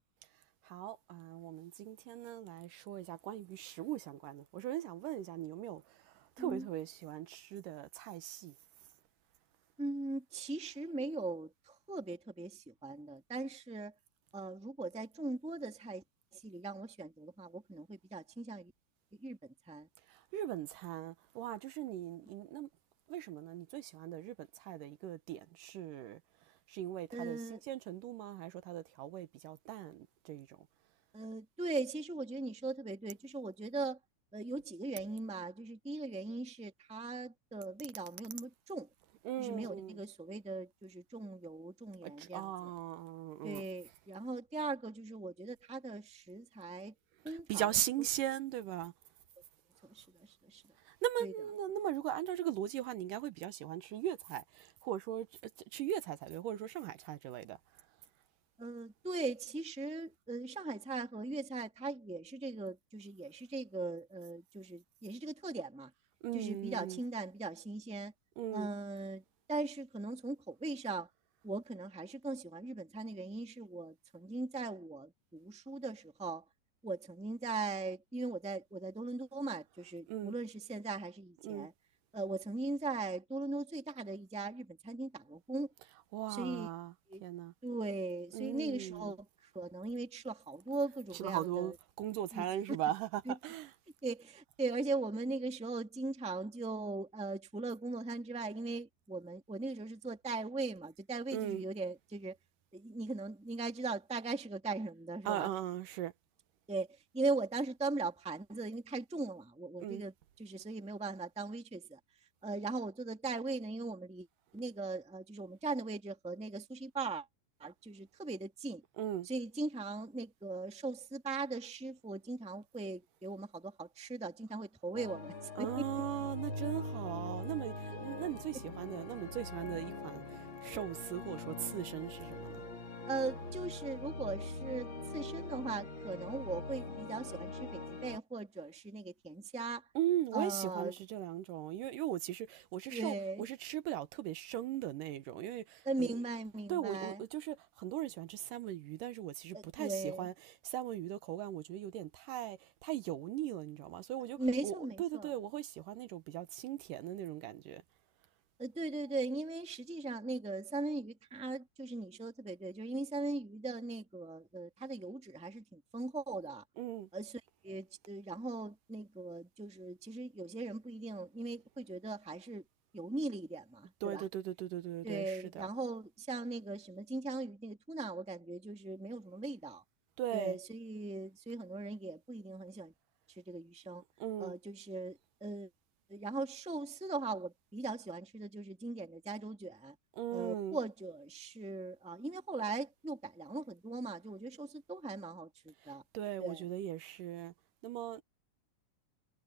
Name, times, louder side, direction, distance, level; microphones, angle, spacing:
voice 1, 0.6-8.6 20.1-22.7 23.1-26.2 26.7-30.6 39.2-40.0 42.0-43.6 47.3-48.9 50.8-57.6 66.2-67.0 68.4-68.7 80.1-80.4 81.4-81.7 86.1-86.9 87.2-87.5 88.3-89.1 91.1-93.7 101.3-101.6 105.3-106.1 109.8-110.0 119.0-119.3 125.6-132.6 140.0-146.1 146.7-157.8 166.8-167.1 174.0-175.7 180.2-180.6 184.2-184.5 190.2-190.8 195.8-197.5 197.8-198.2, right 12 dB, 85° right, 2.6 m, -39 dB
voice 2, 9.8-13.9 14.3-16.0 16.3-18.7 19.2-19.9 27.1-27.6 31.1-34.0 34.3-38.9 39.4-42.5 43.4-46.9 47.2-47.7 49.8-50.6 51.2-51.3 58.6-65.9 66.3-68.1 68.5-69.2 69.5-71.1 71.4-76.4 76.8-81.7 82.1-85.7 86.3-86.7 87.1-87.2 87.6-91.7 92.3-92.4 93.3-93.4 94.0-102.4 102.7-105.5 106.7-106.9 107.1-110.1 110.4-112.0 112.4-114.3 114.5-117.3 117.6-118.8 119.2-125.8 133.1-139.9 140.3-140.9 142.9-143.5 145.8-147.2 149.5-150.3 154.4-155.3 158.6-166.6 167.1-167.3 167.6-172.6 172.9-174.2 175.0-179.8 180.3-182.9 183.4-184.0 184.4-185.7 186.1-190.0 190.3-196.0 196.4-196.6, right 3 dB, 5° right, 0.9 m, -39 dB
sound 1, 124.9-138.2, left 2 dB, 35° left, 4.0 m, -43 dB
omnidirectional pair, 3.7 m